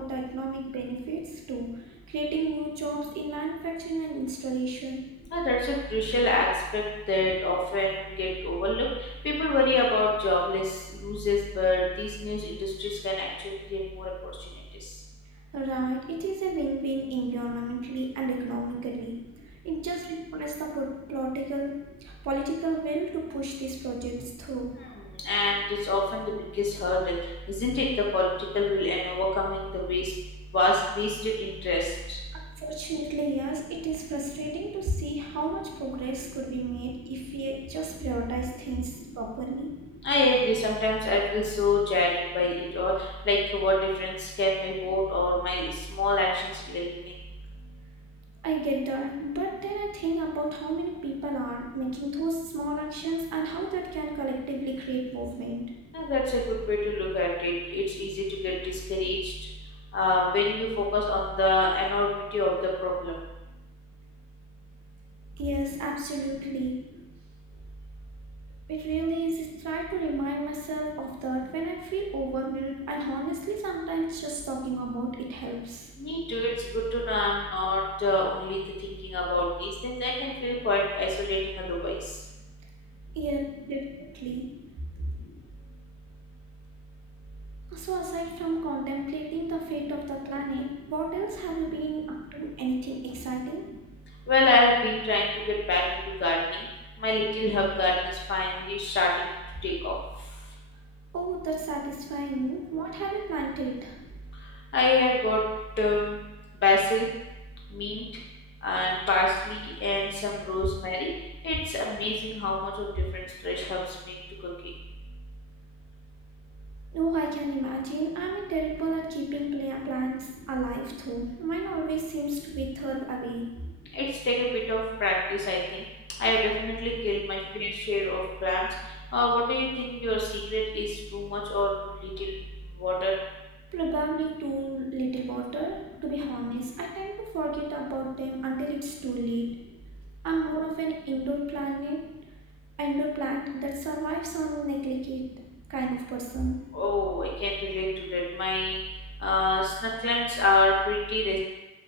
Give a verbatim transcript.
the economic benefits to creating new jobs in manufacturing and installation. Uh, that's a crucial aspect that often get overlooked. People worry about jobless losses, but these new industries can actually create more opportunities. Right, it is a win-win environmentally and economically. It just requires the po- political political will to push these projects through. And it's often the biggest hurdle, isn't it? The political will and overcoming the waste, vast wasted interest. Unfortunately, yes, it is frustrating to see how much progress could be made if we just prioritize things properly. I agree. Sometimes I feel so jarred by it, or like what difference can my vote or my small actions really make? I get that, but then I think about how many people are making those small actions and how that can collectively create movement. And that's a good way to look at it. It's easy to get discouraged uh, when you focus on the enormity of the problem. Yes, absolutely. It really is. I try to remind myself of that when I feel overwhelmed, and honestly, sometimes just talking about it helps. Me too. It's good to know I'm not uh, only thinking about these things. I can feel quite isolating otherwise. Yeah, definitely. So, aside from contemplating the fate of the planet, what else have you been up to? Anything exciting? Well, I've been trying to get back into gardening. My little herb garden is finally starting to take off. Oh, that's satisfying. What have you planted? I have got um, basil, mint, and parsley, and some rosemary. It's amazing how much of difference fresh herbs make to cooking. Oh, I can imagine. I'm terrible at keeping pla- plants alive too. Mine always seems to be thrown away. It's take a bit of practice, I think. I have definitely killed my fair share of plants. Uh, what do you think your secret is? Too much or too little water? Probably too little water, to be honest. I tend to forget about them until it's too late. I'm more of an indoor planet, indoor plant that survives on neglected kind of person. Oh, I can relate to that. My uh, succulents are pretty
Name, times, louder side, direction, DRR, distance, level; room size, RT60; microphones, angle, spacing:
voice 1, 0.0-5.0 15.5-19.1 19.6-21.7 22.0-24.7 32.6-39.7 48.4-55.6 65.4-66.8 68.7-75.9 83.2-83.8 84.1-84.5 87.7-93.7 101.1-103.9 116.9-123.4 133.7-139.5 140.2-142.0 142.8-145.3 145.7-146.6, right 2 dB, 65° right, 1 dB, 0.5 m, -31 dB
voice 2, 5.9-6.5 6.7-6.8 7.1-8.8 9.2-10.6 11.0-14.1 25.2-26.2 26.6-27.2 27.6-27.9 28.1-30.0 30.5-31.8 32.1-32.2 40.0-42.1 42.3-42.9 43.3-43.7 44.0-44.1 44.4-45.7 46.0-46.3 46.7-46.9 55.9-56.4 56.7-58.1 58.4-59.2 59.9-62.1 62.3-62.5 62.8-63.1 76.0-76.5 76.9-78.6 79.1-81.4 81.8-82.0 94.3-95.3 95.7-95.8 96.2-96.6 97.0-97.9 98.3-99.1 99.6-99.9 104.7-105.4 105.8-106.1 106.6-107.1 107.7-108.0 108.6-111.1 111.4-112.9 113.4-113.8 123.9-125.6 126.2-128.6 129.1-130.2 130.5-130.9 131.1-131.7 132.2-132.3 132.8-133.1 146.7-147.9 148.1-148.8 149.2-151.4, left 2 dB, 40° left, -1 dB, 0.6 m, -26 dB
2.8 x 2.0 x 2.6 m, 1.0 s
cardioid pair, 90°, 30 cm